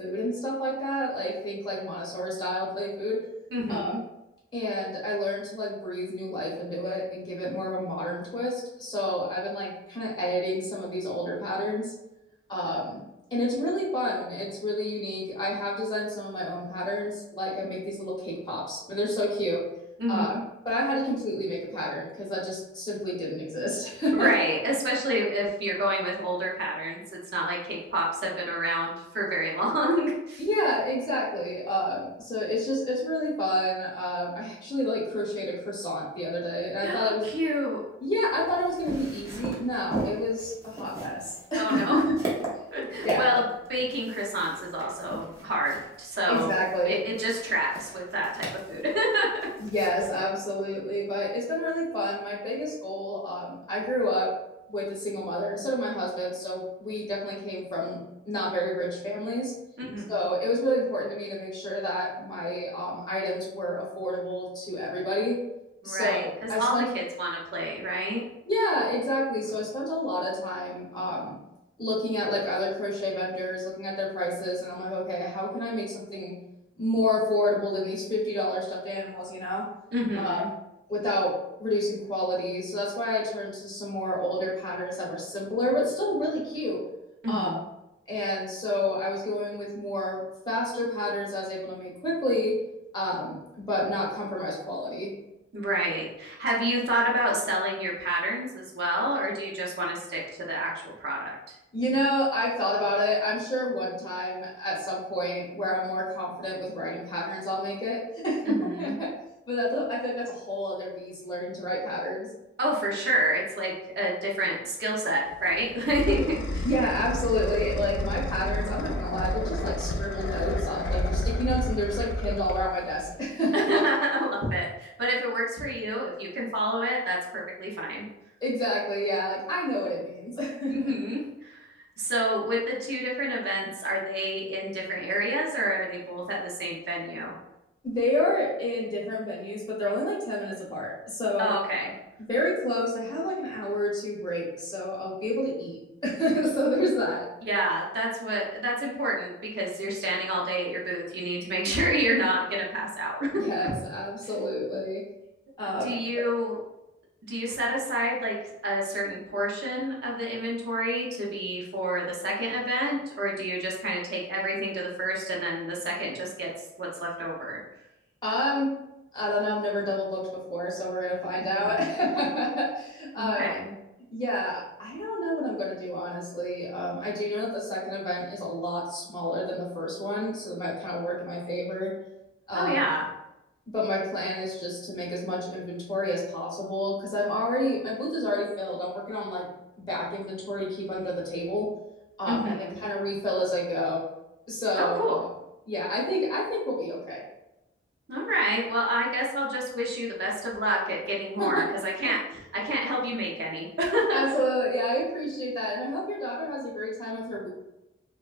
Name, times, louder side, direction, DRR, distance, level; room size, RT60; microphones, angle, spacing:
voice 1, 0.0-3.2 3.7-3.9 4.5-11.9 12.5-13.0 13.3-19.6 20.1-20.4 20.6-24.3 30.4-37.3 38.0-41.2 41.5-42.1 42.7-43.4 46.3-47.0 49.6-54.3 54.7-58.0 58.2-59.5 60.1-65.4 65.8-66.9 68.5-71.4 71.8-76.4 76.8-79.7 80.1-80.4 80.9-81.3 81.6-86.8 87.3-87.6 88.1-92.6 92.9-95.1 101.7-109.1 109.5-112.3 116.6-123.8 128.4-130.8 137.8-141.5 142.3-147.3 153.3-155.0 155.6-155.9 168.2-168.7 169.1-173.4 174.1-181.9 182.5-182.8 183.7-189.4 189.8-191.7 192.2-194.0 194.5-195.0 195.7-197.2 201.4-201.7 202.0-202.1 204.1-207.5, left 1 dB, 25° left, -5 dB, 0.8 m, -29 dB
voice 2, 3.5-4.0 20.0-20.4 24.1-30.4 36.8-37.8 41.6-42.0 42.7-43.4 43.7-46.5 46.8-49.3 59.8-60.1 65.8-66.3 66.5-68.2 79.9-80.5 87.2-87.6 95.5-100.2 100.5-101.4 108.4-108.9 112.6-116.7 123.5-128.0 130.7-137.3 141.4-141.9 147.5-153.7 155.7-156.6 157.3-166.5 166.8-167.6 171.6-171.8 173.1-173.7 182.5-183.0 192.3-192.7 194.8-195.3 198.1-204.2, right 1 dB, 60° right, -3 dB, 0.6 m, -28 dB
sound 1, 38.3-50.2, right 2 dB, 15° right, 0.5 m, -38 dB
sound 2, 115.3-123.2, left 1 dB, 80° left, 0.3 m, -30 dB
3.0 x 2.1 x 2.3 m, 0.90 s
head